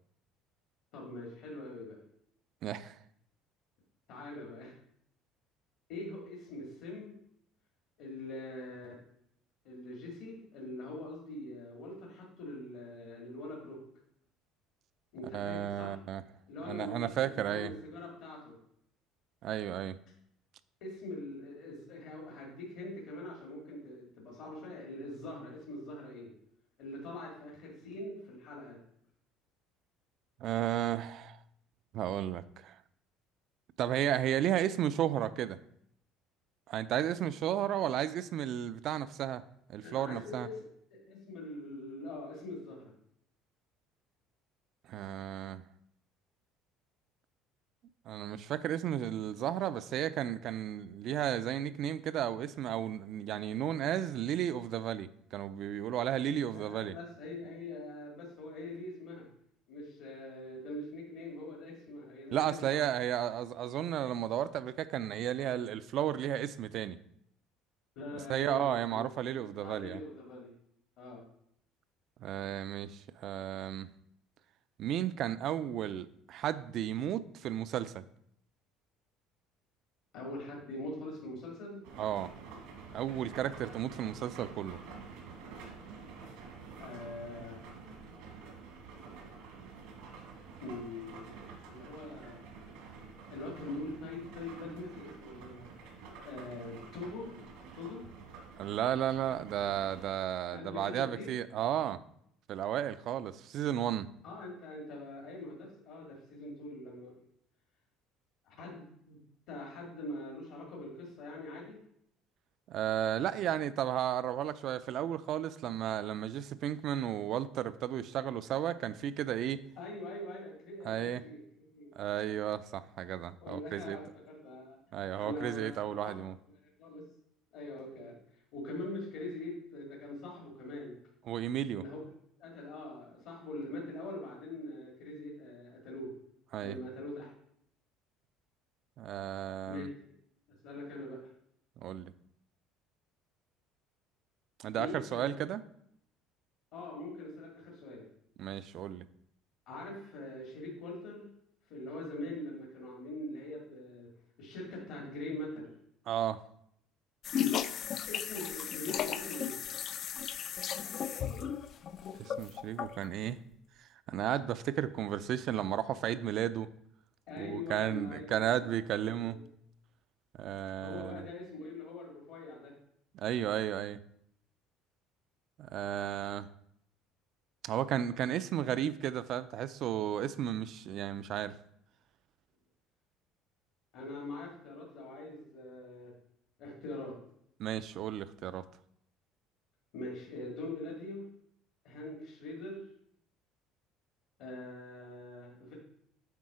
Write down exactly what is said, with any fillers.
طب ماشي، حلو قوي بقى. تعالى بقى. ايه هو اسم السم اللي, اللي جيسي، اللي هو قصدي آه، والتر حطه لل... للولا بروك؟ انت فاكر صح؟ آه اللي هو انا انا لما فاكر، اداله ايوه. السيجاره بتاعته. ايوه، ايوه. اسم ال... اس- ه- هديك هنت كمان عشان ممكن ت... تبقى صعبه شويه. ال- الزهره، اسم الزهره ايه اللي طلعت في اخر سين في الحلقه؟ آه هقول لك. طب هي هي ليها اسم شهرة كده؟ انت عايز اسم الشهرة ولا عايز اسم البتاع نفسها، انا الفلور عايز نفسها؟ اس... اسم ال... اه اسم الزهره. آه انا مش فاكر اسم الزهرة، بس هي كان كان ليها زي نيك نيم كده، او اسم، او يعني نون از ليلي اوف ذا فالي، كانوا بيقولوا عليها ليلي اوف ذا فالي. بس هي هي بس هو هي دي اسمها. مش آه، ده مش نيك نيم، هو ده اسمها، هي لا، اصل هي الزهره. هي أظ- اظن لما دورت قبل كده كان هي ليها ال- الفلاور ليها اسم تاني. بس هي اه هي ايوه. معروفة ليلي اوف ذا اه فالي، ليلي اه. اوف ذا فالي. اه. آه، مش آم، مين كان اول حد يموت في المسلسل؟ اول حد يموت خالص في المسلسل؟ اه، اول كاركتر تموت في المسلسل كله. آه مم، اللي هو اللي هو كان بيقول تايت تايت داركنس، اسمه ايه؟ آه توجو. توجو. لا، لا، لا، ده ده ده بعدها بعديها اكيد. بكتير، اه. في الاوائل خالص في سيزون واحد. اه انت انت ايوه، ما هو ده في اه ده في سيزون اتنين لما حد حد ما لوش علاقه بالقصه يعني، عادي. آه لا، يعني طب هقربها لك شويه. في الاول خالص لما لما جيسي بينكمان ووالتر ابتدوا يشتغلوا سوا، كان في كده ايه. ايوه ايوه ايوه، كري... اي، كريزي كريزي. ايوه صح يا جدع، هو كريزي ولا ايت. افتكرت. ايوه، هو كريزي ايت انا اول واحد يموت. خالص. ايوه اوكي. وكمان مش كريزي ايت، ده كان صاحبه كمان. وايميليو. اللي هو قتل اه صاحبه اللي مات الاول، وبعدين آه، كريزي ايت آه، قتلوه اي. لما قتلوه تحت. آم، ماشي. اسالك انا بقى. قول لي. ده اخر مين سؤال اه كده؟ آه، ممكن اسالك اخر سؤال؟ ماشي، قول لي. عارف آه، شريك والتر في اللي هو زمان لما كانوا عاملين اللي هي ب... الشركه بتاعت جراي ماتر؟ اه، اسم شريكه كان ايه؟ اسم شريكه كان ايه؟ انا قاعد بفتكر الكونفرسيشن لما راحوا في عيد ميلاده، ايوه وكان لما كان كان قاعد بيكلمه. هو بقى آه ده اسمه ايه اللي هو الرفيع ده؟ ايوه، ايوه، ايوه. آه هو كان كان اسم غريب كده، فاهم؟ تحسه اسم مش يعني مش عارف. انا معايا اختيارات لو عايز آه، اختيارات. ماشي، قول لي اختيارات. ماشي. آه، دون جلاديو، هانك شريدر، آه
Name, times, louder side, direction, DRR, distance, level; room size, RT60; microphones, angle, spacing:
voice 1, 0.9-2.0 4.1-4.8 5.9-7.1 8.0-9.0 9.6-13.8 15.1-16.0 16.5-18.6 20.8-26.3 26.8-28.8 39.8-40.6 40.9-42.9 56.4-59.3 59.7-62.8 68.0-69.0 69.4-70.5 71.0-71.2 80.1-81.8 86.8-87.6 90.6-91.4 91.7-92.4 93.3-95.7 96.2-97.4 97.7-98.1 100.5-101.4 104.2-107.2 108.4-109.2 109.5-111.8 119.8-121.9 123.4-124.8 125.2-126.2 126.8-127.1 127.5-128.2 128.5-131.0 131.7-132.0 132.4-136.1 136.6-137.3 139.6-139.9 140.5-141.2 144.8-145.4 146.7-148.0 149.7-151.3 151.7-154.1 154.4-155.7 158.1-159.6 167.3-168.7 168.9-169.4 170.8-172.7 183.9-186.1 186.6-187.2 189.9-191.3 191.8-192.8 194.4-195.7, left 2 dB, 70° left, -3 dB, 2.1 m, -43 dB
voice 2, 2.6-2.9 15.3-16.2 16.6-17.7 19.4-20.0 30.4-31.4 31.9-32.8 33.8-35.6 36.7-39.4 39.7-40.5 44.9-45.6 48.1-57.0 62.3-67.0 68.3-70.0 72.2-73.9 74.8-78.0 82.0-82.3 82.9-84.8 98.6-102.0 102.5-104.1 112.7-119.6 120.8-121.2 122.0-124.0 124.9-126.4 131.3-131.8 136.5-136.8 139.0-139.9 141.8-142.1 144.6-145.6 148.4-149.1 156.1-156.4 162.2-163.4 163.8-166.7 167.4-169.4 170.4-171.2 173.1-174.0 175.6-176.5 177.6-181.5 187.6-188.6, right 10 dB, 60° right, 15 dB, 0.4 m, -33 dB
sound 1, 81.8-100.1, right 4 dB, 80° right, 1.7 m, -49 dB
sound 2, 157.2-163.1, left 9 dB, 50° left, 0.4 m, -35 dB
8.2 x 3.7 x 4.9 m, 0.71 s
supercardioid pair, 95°, 0 cm